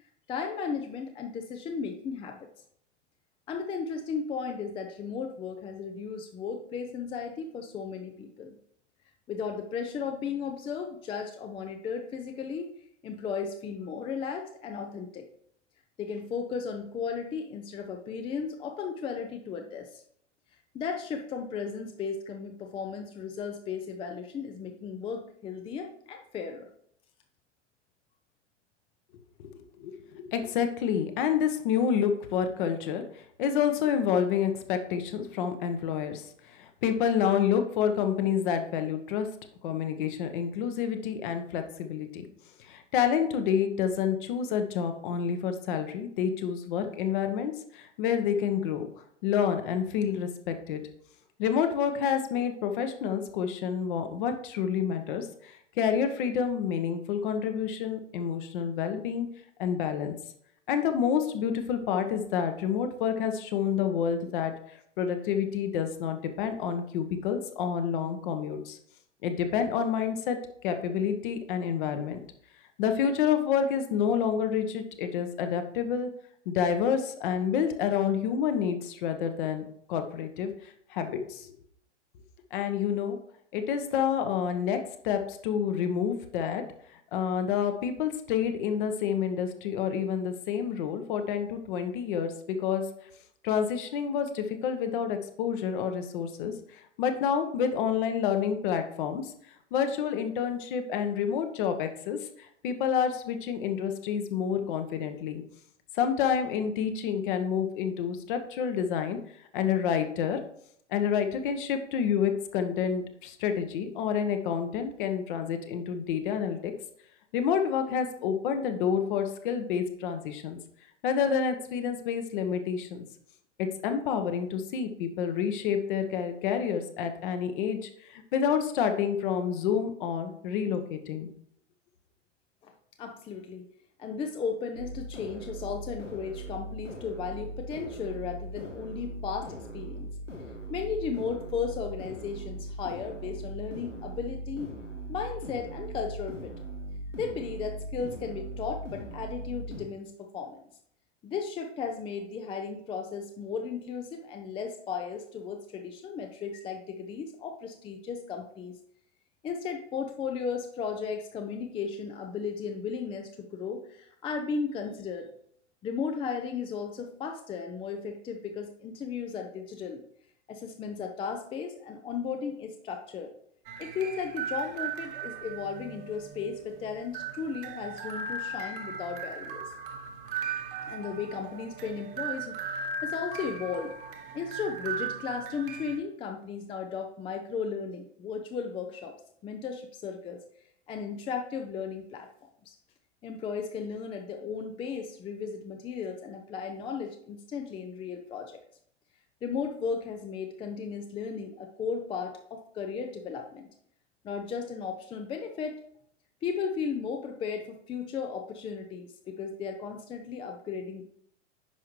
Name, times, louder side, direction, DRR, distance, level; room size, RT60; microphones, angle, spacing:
voice 1, 0.3-2.5 3.5-8.6 9.3-12.7 13.0-15.3 16.0-20.0 20.7-26.7 132.6-132.7 133.0-133.6 134.0-140.1 140.7-144.7 145.1-146.5 147.2-150.6 151.2-158.7 159.4-165.3 165.8-170.0 170.5-173.3 173.8-179.7 180.9-184.0 184.3-189.1 189.4-190.4 190.9-192.3 192.6-192.8 193.2-198.6 199.4-203.7 204.2-205.8 206.4-211.1, left 6 dB, 15° left, 5 dB, 0.5 m, -35 dB
voice 2, 29.4-36.2 36.5-39.3 39.6-42.2 42.6-48.9 49.2-50.8 51.4-59.3 59.6-60.2 60.7-64.5 65.0-68.8 69.2-70.4 70.6-72.2 72.8-76.1 76.5-81.5 82.5-83.2 83.5-84.8 85.0-86.6 87.1-92.9 93.4-99.3 99.7-102.2 102.6-105.4 105.9-109.2 109.5-110.4 110.9-116.7 117.3-120.6 121.0-123.0 123.6-131.3, left 8 dB, 45° left, 7 dB, 1.1 m, -28 dB
sound 1, 134.7-149.9, right 1 dB, 85° left, 1.3 m, -39 dB
sound 2, 173.7-186.0, right 5 dB, 45° right, 1.0 m, -37 dB
10.0 x 5.8 x 3.2 m, 0.67 s
figure-of-eight pair, 95°, 36 cm